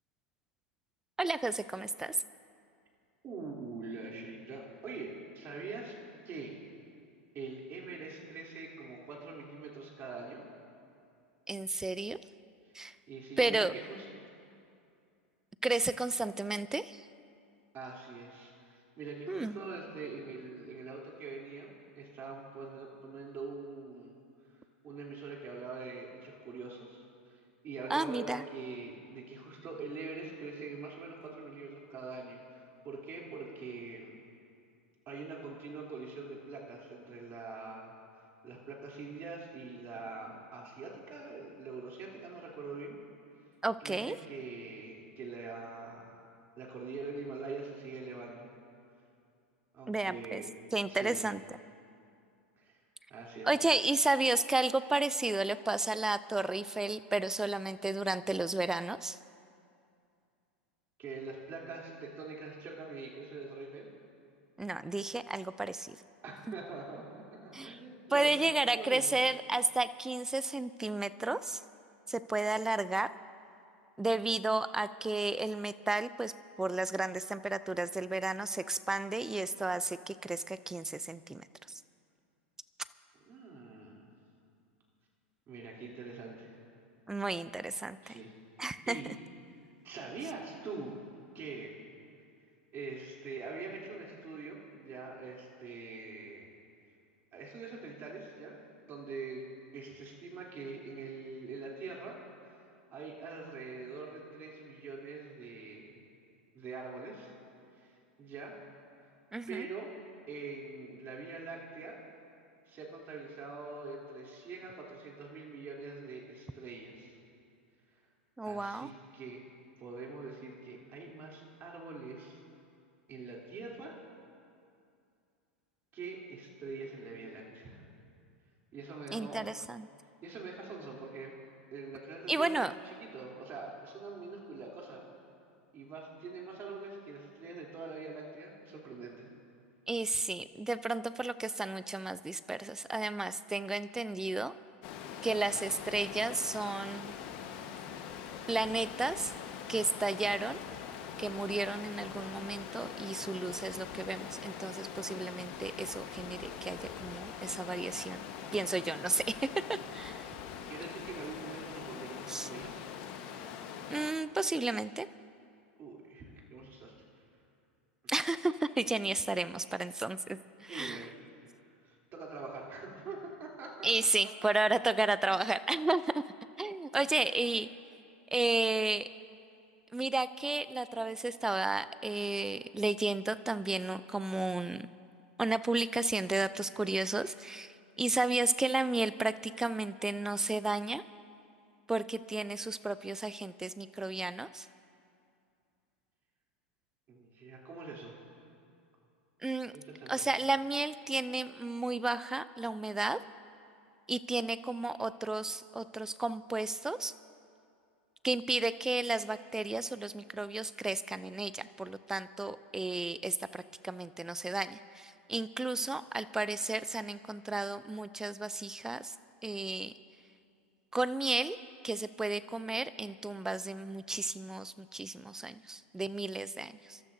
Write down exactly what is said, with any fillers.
Hola José, ¿cómo estás? Hola, Sheila. Oye, ¿sabías que el Everest crece como cuatro milímetros cada año? ¿En serio? Y sí, Pero, y que justo... ¿crece constantemente? Así es. Mira, que Hmm. justo este, en el, en el auto que venía estaban pon- poniendo un, una emisora que hablaba de hechos curiosos y Ah, hablaba de mira. que, de que justo el Everest crece más o menos cuatro milímetros cada año. ¿Por qué? Porque hay una continua colisión de placas entre la, las placas indias y la asiática, eh, la euroasiática, no recuerdo bien, Ok. y hace que, que la, la cordillera del Himalaya se siga elevando. Vea pues, Aunque qué sí, interesante. así es. Oye, ¿y sabías que algo parecido le pasa a la Torre Eiffel, pero solamente durante los veranos? Que las placas tectónicas chocan y crece la Torre Eiffel. No, dije algo parecido. Puede Claro, llegar a bueno, crecer hasta quince centímetros, se puede alargar debido a que el metal, pues por las grandes temperaturas del verano, se expande y esto hace que crezca quince centímetros. mm, mira, qué interesante. Muy interesante. Sí. Oye, ¿sabías tú que Este, habían hecho un estudio, ya, este, estudios satelitales, ya, donde eh, se estima que en el, en la Tierra hay alrededor de tres billones de, de árboles, ya, Ujú. pero en la Vía Láctea se ha contabilizado entre cien a cuatrocientos mil millones de estrellas. Wow. Así que podemos decir que hay más árboles en la Tierra que estrellas en la Vía Láctea. Y eso me dejó, Interesante. y eso me deja sonso porque el planeta Y Tierra bueno, es chiquito, o sea, es una minúscula cosa y más tiene más árboles que las estrellas de toda la Vía Láctea. Es sorprendente. y sí, de pronto por lo que están mucho más dispersos. Además, tengo entendido que las estrellas son planetas que estallaron, que murieron en algún momento y su luz es lo que vemos. Entonces posiblemente eso genere que haya como esa variación. Pienso yo, no sé. ¿Quiere decir que en algún momento nos volvemos estrellas? Mm, posiblemente. Uy, ¿qué me asustaste? Ya ni estaremos para entonces. Sí, eh, toca trabajar. Y sí, por ahora tocará trabajar. Oye, y eh, mira que la otra vez estaba eh, leyendo también un- como un- una publicación de datos curiosos y sabías que la miel prácticamente no se daña porque tiene sus propios agentes microbianos. Ya, ¿cómo es eso? Mm, Qué o interesante. sea, la miel tiene muy baja la humedad y tiene como otros, otros compuestos que impide que las bacterias o los microbios crezcan en ella, por lo tanto, eh, esta prácticamente no se daña. Incluso, al parecer, se han encontrado muchas vasijas eh, con miel que se puede comer en tumbas de muchísimos, muchísimos años, de miles de años.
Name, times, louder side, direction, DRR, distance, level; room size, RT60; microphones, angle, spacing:
voice 1, 1.2-2.2 11.5-12.2 12.7-12.9 13.4-13.7 15.6-17.1 19.3-19.6 27.9-28.4 43.6-44.2 49.9-50.4 50.7-51.4 53.4-59.2 64.6-66.0 67.5-67.8 68.1-71.6 72.1-73.1 74.0-76.3 76.6-81.8 87.1-88.1 88.6-89.0 109.3-109.7 118.4-118.9 129.1-129.9 132.3-132.7 139.9-144.5 145.2-147.1 148.5-149.3 149.7-150.6 151.2-158.3 158.5-160.3 162.3-162.5 163.9-165.1 168.1-171.1 173.8-176.2 176.6-177.7 178.3-179.1 179.9-184.9 185.4-191.0 191.9-194.7 199.4-199.7 200.1-203.2 204.1-207.1 208.2-219.1 219.4-219.9 220.9-221.6 221.8-227.0, right 2 dB, 10° right, 15 dB, 0.4 m, -33 dB
voice 2, 3.2-6.0 6.2-6.6 7.3-10.4 12.7-12.8 13.1-14.0 17.7-24.2 24.5-34.1 35.1-43.0 43.8-46.2 46.6-48.5 49.7-50.5 50.9-51.2 52.6-52.8 53.1-53.5 61.0-63.9 66.2-69.1 83.2-84.1 85.5-86.6 88.0-88.3 88.9-89.1 89.8-91.0 91.3-91.8 92.7-96.5 97.3-98.5 98.8-99.4 99.7-102.2 102.4-106.0 106.5-107.3 107.7-108.5 109.5-109.9 110.3-112.0 112.7-117.2 117.9-118.0 118.5-119.4 119.8-122.4 123.1-123.9 125.9-127.8 128.7-129.4 130.0-131.3 131.7-135.0 135.7-139.3 160.7-162.8 165.8-167.2 168.0-168.1 170.7-171.2 171.8-173.9 174.2-174.3 175.3-175.4 176.9-177.0 197.1-198.1 199.7-200.3, right 4 dB, 35° right, -2 dB, 3.3 m, -44 dB
Stream, 144.8-164.1, left 8 dB, 55° left, 1.3 m, -43 dB
sound 1, 150.6-157.3, left 2 dB, 10° left, 1.8 m, -56 dB
26.5 x 13.5 x 2.7 m, 2.5 s
hypercardioid pair, 100°, 7 cm